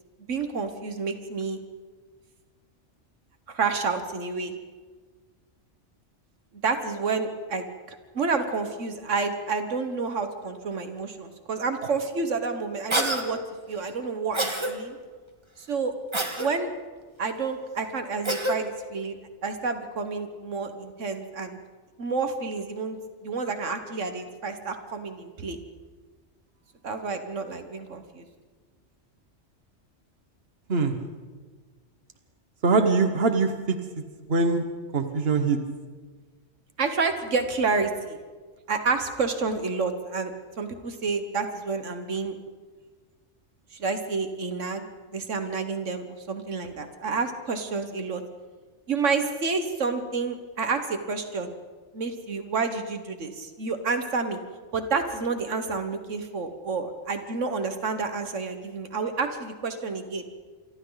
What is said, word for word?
Being confused makes me crash out in a way. That is when I when I'm confused, I I don't know how to control my emotions because I'm confused at that moment. I don't know what to feel. I don't know what I'm feeling. So when I don't I can't identify this feeling, I start becoming more intense and more feelings, even the ones I can actually identify, start coming in play. So that's why I do not like being confused. Hmm. So how do you how do you fix it when confusion hits? I try to get clarity. I ask questions a lot, and some people say that is when I'm being, should I say, a nag? They say I'm nagging them or something like that. I ask questions a lot. You might say something, I ask a question, maybe, why did you do this? You answer me, but that is not the answer I'm looking for, or I do not understand that answer you're giving me. I will ask you the question again.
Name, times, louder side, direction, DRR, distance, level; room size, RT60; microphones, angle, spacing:
voice 1, 0.3-1.6 3.5-4.5 6.6-7.7 8.1-13.4 13.7-15.0 15.6-16.0 16.4-16.7 17.2-19.2 19.4-21.6 22.0-25.6 26.8-28.3 36.8-38.2 38.7-42.3 43.7-44.8 45.1-48.2 48.9-51.5 51.9-54.4 54.7-60.2, right 4 dB, 85° right, 7 dB, 1.8 m, -29 dB
Cough, 12.9-13.2 14.3-14.7 16.1-16.5 18.2-18.6, right 1 dB, 25° right, 1.9 m, -26 dB
voice 2, 32.6-33.8 34.3-34.6 34.9-35.6, right 4 dB, 55° right, 7 dB, 1.7 m, -22 dB
27.5 x 24.0 x 4.1 m, 1.4 s
omnidirectional pair, 1.2 m